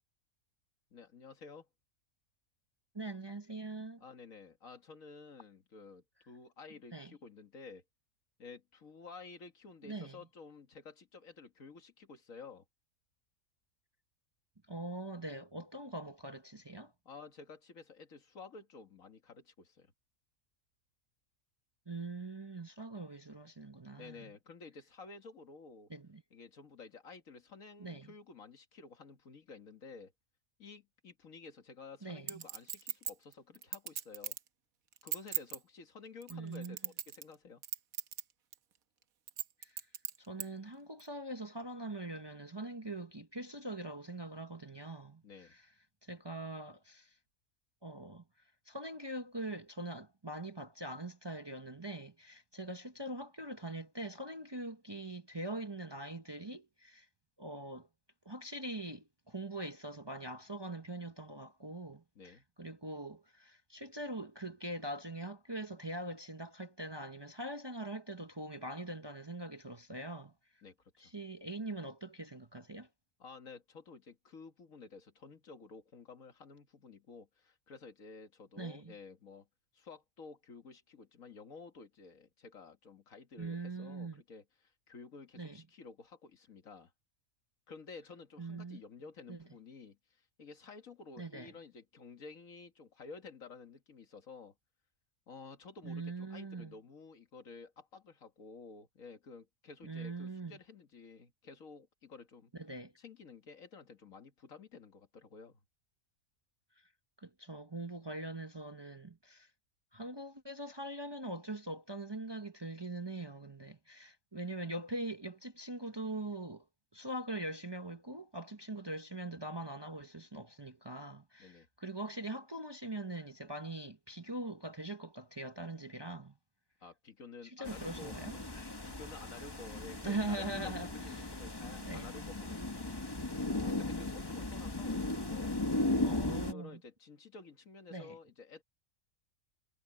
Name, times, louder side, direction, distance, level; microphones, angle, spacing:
voice 1, 0.9-1.7 4.0-7.8 8.4-12.6 17.1-19.9 23.9-25.9 26.3-30.1 30.6-34.4 35.0-37.6 45.2-45.6 62.2-62.5 70.6-71.1 73.2-79.5 79.7-86.9 87.7-94.6 95.3-102.5 103.0-105.6 121.4-121.7 126.8-130.9 131.3-133.0 133.6-135.5 136.0-138.6, left 4 dB, 70° left, 2.1 m, -52 dB
voice 2, 2.9-4.0 6.9-7.1 9.8-10.2 14.7-16.9 21.9-24.3 25.9-26.2 27.8-28.1 32.0-32.4 36.3-36.8 39.6-39.7 40.3-45.2 46.0-47.1 47.8-48.2 48.7-57.1 57.4-57.9 58.2-70.3 71.0-72.9 78.6-78.9 83.4-84.2 85.4-85.6 88.4-88.8 89.3-89.4 91.2-91.5 95.8-96.7 99.8-100.6 102.5-102.9 107.2-109.5 109.9-116.6 116.9-126.4 127.5-128.4 130.0-131.3 131.8-132.1 136.0-136.8 137.9-138.2, right 2 dB, 20° right, 1.0 m, -42 dB
Chink clink, 32.3-34.5 34.9-35.6 36.2-37.3 37.6-38.2 38.5-38.6 39.3-40.5 41.0-41.1, right 9 dB, 85° right, 1.4 m, -38 dB
sound 1, 127.6-136.5, left 2 dB, 15° left, 1.3 m, -37 dB
omnidirectional pair, 1.5 m